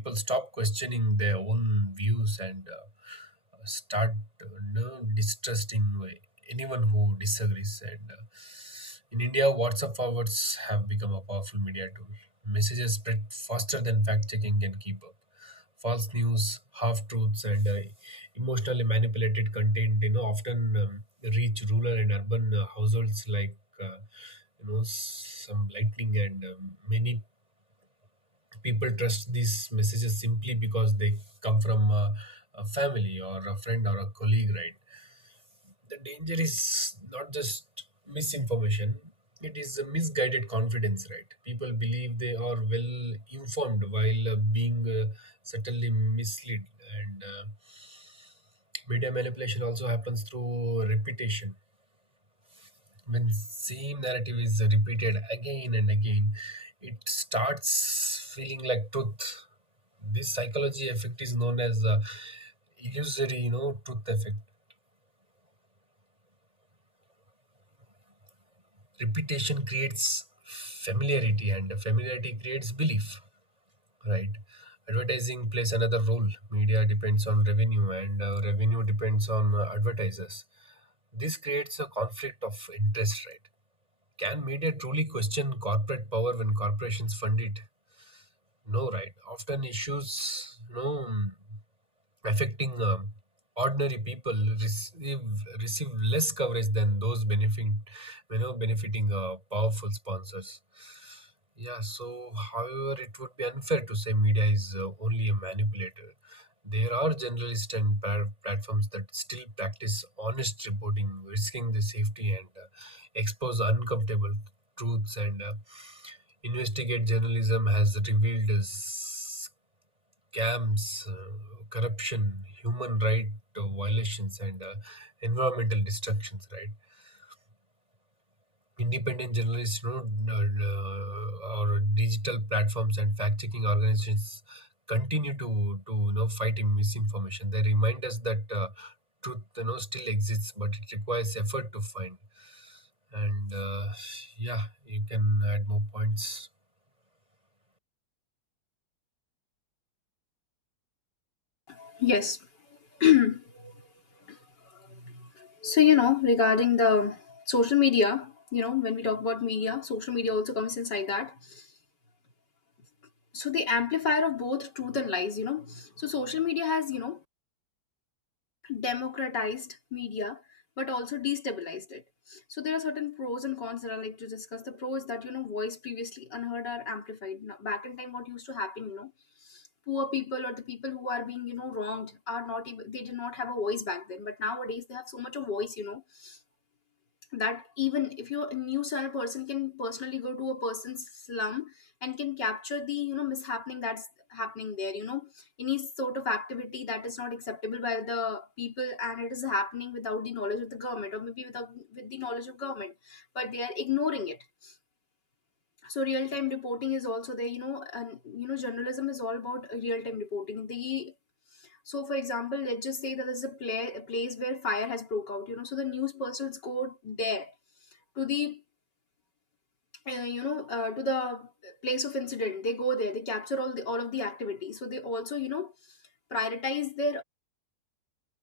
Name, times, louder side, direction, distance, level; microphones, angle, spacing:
voice 1, 0.0-3.3 3.6-6.2 6.5-15.1 15.4-27.2 28.6-35.2 35.6-39.1 39.4-48.3 48.7-51.6 52.6-52.7 53.1-59.5 60.0-62.5 62.8-64.4 69.0-73.2 74.0-80.8 81.1-83.4 84.2-87.6 88.0-88.2 88.7-91.6 92.2-93.1 93.6-101.3 101.6-114.4 114.8-116.2 116.4-119.5 120.3-127.3 128.8-138.9 139.2-142.8 143.1-146.5, right 1 dB, 20° right, 6.4 m, -29 dB
voice 2, 151.7-152.5 153.0-153.9 154.2-161.7 163.3-167.2 168.6-170.4 170.8-172.0 172.3-179.1 179.5-186.4 187.3-191.7 192.0-195.3 195.6-204.7 205.8-211.1 211.9-217.5 218.2-218.6 220.1-225.7 226.3-227.2, left 5 dB, 70° left, 3.7 m, -30 dB
omnidirectional pair, 1.9 m